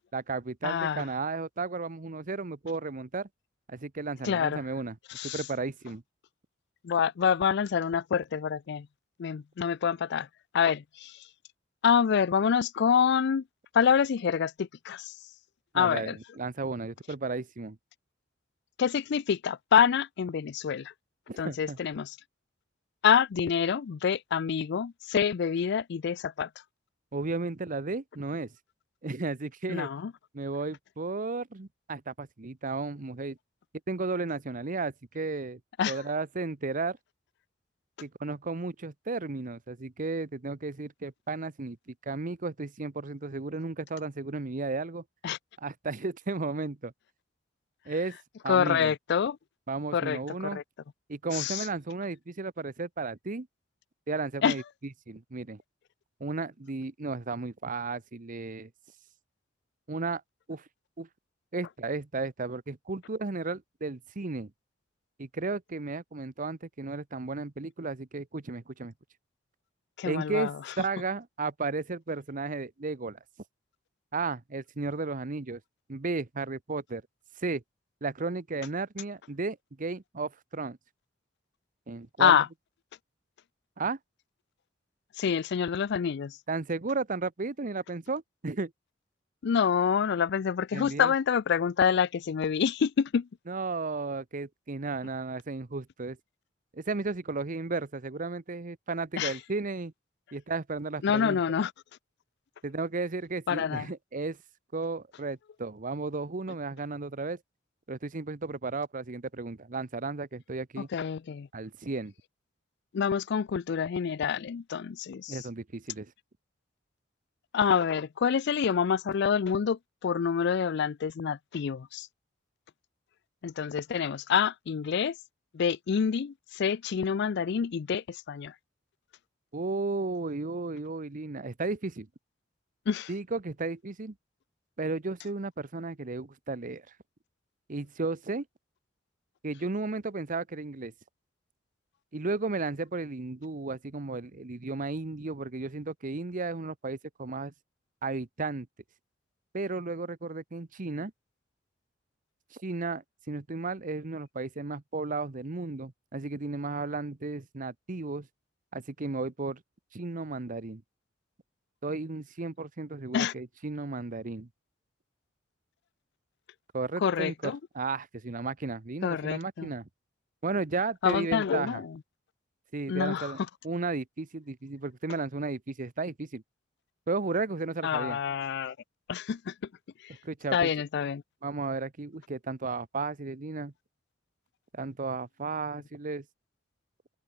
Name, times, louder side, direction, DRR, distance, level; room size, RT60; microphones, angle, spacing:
voice 1, 0.1-3.3 3.7-4.9 5.2-6.0 15.7-17.8 21.3-21.8 27.1-28.5 29.0-29.9 30.3-33.4 33.9-35.6 35.9-37.0 38.0-41.8 42.1-45.0 45.6-46.9 47.9-48.2 48.4-48.9 49.7-50.6 51.1-53.5 54.1-54.6 55.1-55.6 56.2-58.7 59.9-60.2 60.5-60.6 61.0-61.1 61.5-64.5 65.2-68.9 70.0-73.2 74.1-75.6 75.9-77.0 77.4-77.6 78.0-80.8 81.9-82.4 83.8-84.0 86.5-88.7 90.7-91.1 93.5-96.2 96.7-99.9 100.3-101.4 102.6-104.4 104.7-107.4 107.9-110.9 111.5-112.1 115.3-116.1 129.5-132.1 133.1-134.1 134.8-136.8 137.7-138.4 139.4-140.9 142.1-147.5 148.0-148.7 149.5-151.1 152.6-158.3 158.7-159.6 159.9-160.8 161.8-164.5 166.7-169.9 170.4-171.8 172.7-173.4 173.6-176.4 177.1-178.2 180.2-180.7 181.4-183.7 184.7-186.2, right 3 dB, 45° right, 0.9 m, -34 dB
voice 2, 0.6-1.1 4.2-4.6 5.2-5.4 6.8-8.9 9.2-10.3 10.5-11.2 11.8-13.4 13.7-15.1 15.7-16.2 18.8-20.9 21.4-22.1 23.0-26.5 29.7-30.1 35.8-36.0 45.2-45.4 48.5-49.4 49.9-50.6 51.3-51.7 54.4-54.5 70.0-70.5 82.2-82.5 85.2-86.4 89.4-93.3 99.2-99.4 101.0-101.7 103.5-103.9 110.9-111.5 112.9-115.4 117.5-122.1 123.4-125.2 125.5-128.5 132.9-133.1 163.1-163.3 167.0-167.6 169.0-169.7 171.0-172.0 172.9-173.3 177.8-178.8 179.1-179.5 180.0-180.1 180.5-181.2, left 7 dB, 60° left, 0.4 m, -27 dB
open air
head